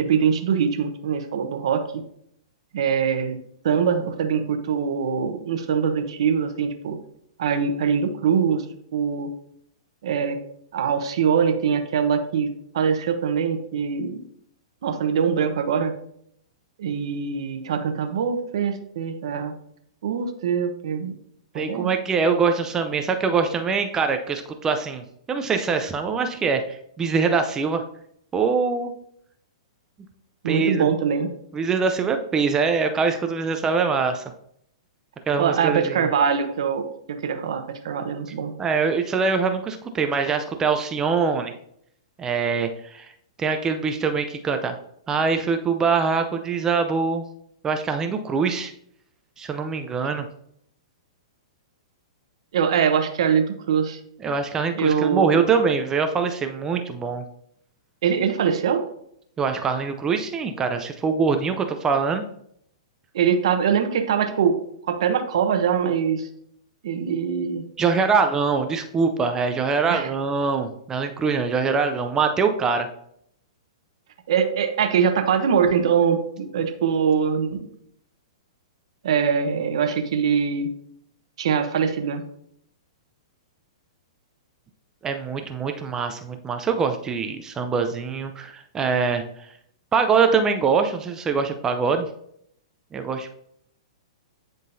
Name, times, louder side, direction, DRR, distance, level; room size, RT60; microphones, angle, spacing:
voice 1, 0.0-1.8 2.7-3.4 3.6-7.0 7.4-8.6 8.9-9.3 10.0-10.4 10.7-12.5 12.7-14.2 14.8-15.9 16.8-19.5 20.0-21.1 21.5-21.9 30.4-31.3 35.4-38.5 52.5-54.0 54.7-55.5 58.0-58.8 63.1-64.6 64.9-66.3 66.8-67.6 69.9-70.1 74.3-77.6 79.0-80.7 81.4-82.2, right 7 dB, 65° right, 6 dB, 1.0 m, -23 dB
voice 2, 21.5-27.8 28.3-28.9 30.5-30.9 31.5-34.2 35.3-36.0 38.6-41.5 42.2-43.1 43.4-44.7 45.1-47.2 47.6-48.7 49.4-50.3 54.2-57.2 59.4-62.2 67.8-72.9 85.0-89.2 89.9-92.1 92.9-93.3, right 5 dB, 20° right, 6 dB, 0.5 m, -23 dB
9.9 x 3.8 x 2.7 m, 0.70 s
hypercardioid pair, 125°, 3 cm